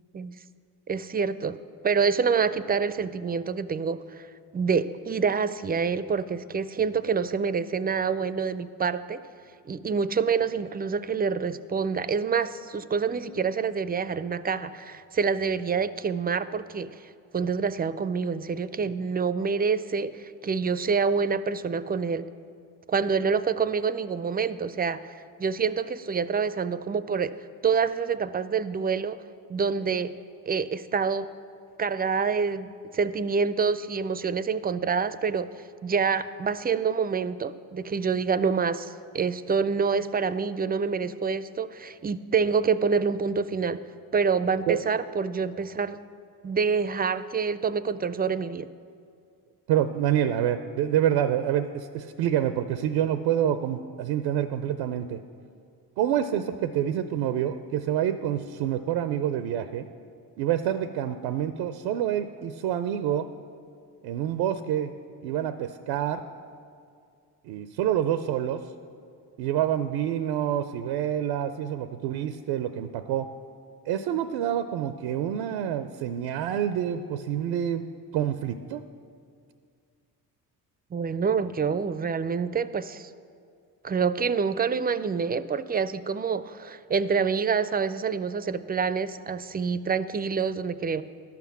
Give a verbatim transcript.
Es, es cierto, pero eso no me va a quitar el sentimiento que tengo de ira hacia él, porque es que siento que no se merece nada bueno de mi parte y, y mucho menos incluso que le responda. Es más, sus cosas ni siquiera se las debería dejar en una caja, se las debería de quemar porque fue un desgraciado conmigo, en serio que no merece que yo sea buena persona con él, cuando él no lo fue conmigo en ningún momento, o sea... Yo siento que estoy atravesando como por todas esas etapas del duelo donde he estado cargada de sentimientos y emociones encontradas, pero ya va siendo momento de que yo diga no más, esto no es para mí, yo no me merezco esto y tengo que ponerle un punto final, pero va a empezar por yo empezar dejar que él tome control sobre mi vida. Pero, Daniel, a ver, de, de verdad, a ver, es- explícame, porque si yo no puedo com- así entender completamente. ¿Cómo es eso que te dice tu novio que se va a ir con su mejor amigo de viaje y va a estar de campamento solo él y su amigo en un bosque, iban a pescar y solo los dos solos y llevaban vinos y velas y eso lo que tuviste, lo que empacó? ¿Eso no te daba como que una señal de posible conflicto? Bueno, yo realmente pues creo que nunca lo imaginé porque así como entre amigas a veces salimos a hacer planes así tranquilos donde queremos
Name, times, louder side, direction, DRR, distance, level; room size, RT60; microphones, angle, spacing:
voice 1, 0.9-1.6 1.8-4.3 4.5-9.2 9.6-22.3 22.9-27.4 27.6-29.2 29.5-30.2 30.5-31.3 31.8-35.5 35.8-43.8 44.1-46.0 46.4-48.7 80.9-83.1 83.8-91.0, right 5 dB, 25° right, 15 dB, 0.4 m, -27 dB
voice 2, 49.7-55.2 56.0-59.9 60.4-63.3 64.0-64.9 65.2-66.2 67.4-68.6 69.4-73.3 73.9-77.8 78.1-78.8, right 10 dB, 90° right, 10 dB, 0.5 m, -27 dB
11.5 x 5.9 x 7.2 m, 2.3 s
supercardioid pair, 60°, 43 cm